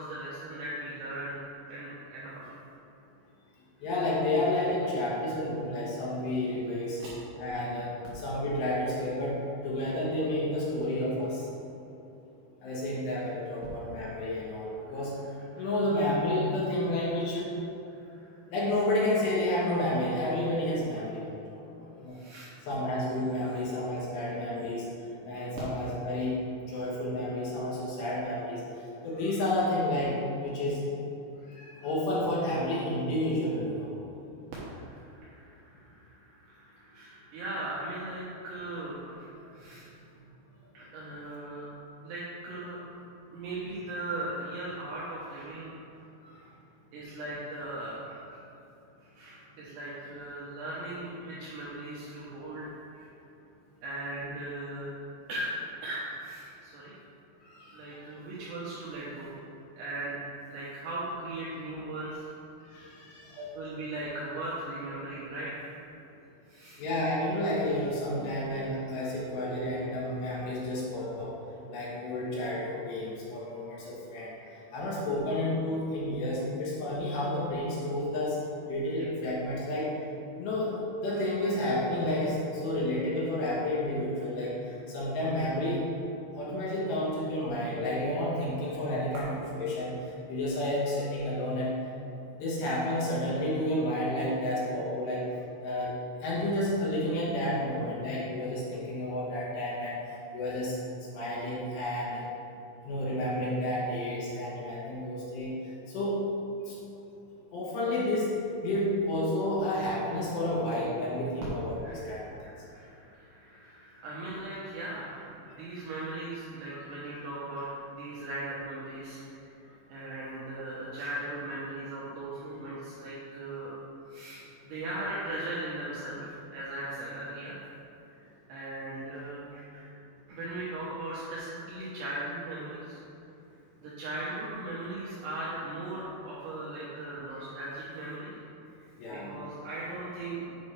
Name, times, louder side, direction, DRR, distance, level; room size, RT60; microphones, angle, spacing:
voice 1, 0.0-2.6 14.8-15.0 15.5-15.7 17.9-18.5 22.1-22.5 23.4-23.5 34.6-39.9 40.7-41.7 42.0-42.8 43.3-45.7 46.9-48.5 49.0-52.7 52.9-53.1 53.8-54.9 55.3-56.9 57.7-59.3 59.8-62.3 63.4-65.5 66.5-66.8 111.8-119.6 119.9-123.8 124.1-127.6 128.1-129.9 130.3-133.0 133.8-138.3 138.8-140.4, right 1 dB, 85° right, -7 dB, 2.4 m, -39 dB
voice 2, 3.8-7.0 7.4-11.5 12.6-15.1 15.6-17.5 18.5-22.2 22.7-24.9 25.2-26.4 26.7-30.1 30.4-30.8 31.5-33.9 46.2-46.4 57.4-57.7 62.7-63.4 66.8-71.3 71.7-78.4 78.7-80.0 80.4-85.8 86.4-91.7 92.4-95.3 95.6-95.9 96.2-100.8 101.1-102.2 102.8-105.5 105.9-106.2 106.7-106.8 107.5-108.4 108.6-112.5 116.7-116.9 139.0-139.3, left 1 dB, 70° left, -6 dB, 2.8 m, -31 dB
8.5 x 5.3 x 3.3 m, 2.9 s
omnidirectional pair, 5.9 m